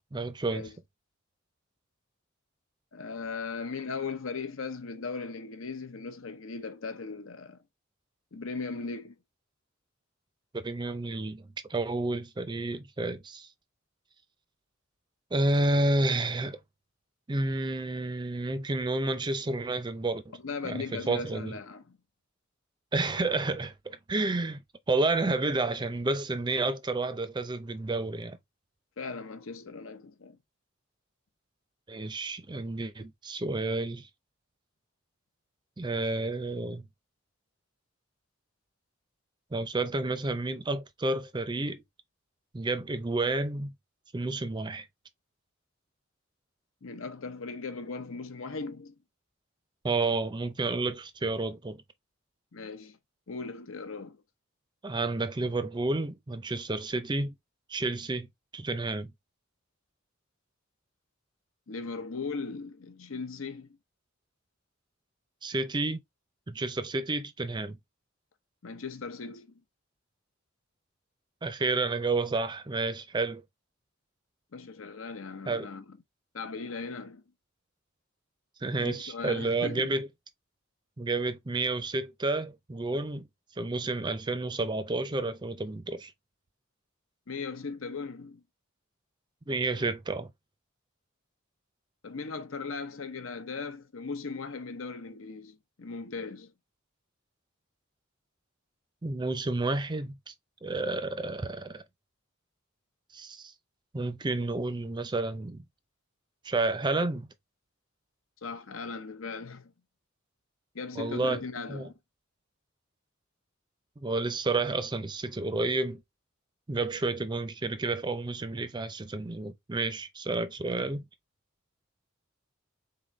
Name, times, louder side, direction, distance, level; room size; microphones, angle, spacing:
voice 1, 0.1-0.7 10.5-11.4 11.7-13.5 15.3-16.6 17.3-20.2 20.6-21.6 22.9-24.6 24.9-28.4 31.9-34.1 35.8-36.9 39.5-41.8 42.5-43.7 44.1-44.9 49.8-51.8 54.8-57.3 57.7-58.3 58.5-59.1 65.4-66.0 66.5-67.8 71.4-73.4 75.5-75.7 78.6-80.1 81.0-83.3 83.6-86.1 89.5-90.3 99.0-100.3 100.6-101.8 103.1-103.5 103.9-105.6 106.4-107.3 111.0-111.4 111.7-111.9 114.0-116.0 116.7-121.0, right 2 dB, 20° right, 0.5 m, -30 dB
voice 2, 2.9-7.6 8.3-9.2 20.3-22.0 29.0-30.4 46.8-48.9 52.5-53.0 53.3-54.2 61.7-63.8 68.6-69.6 74.5-76.0 76.3-77.2 78.8-80.0 87.3-88.4 89.7-89.9 92.0-96.5 108.4-109.7 110.7-111.9, left 4 dB, 80° left, 0.8 m, -38 dB
3.9 x 3.9 x 3.1 m
head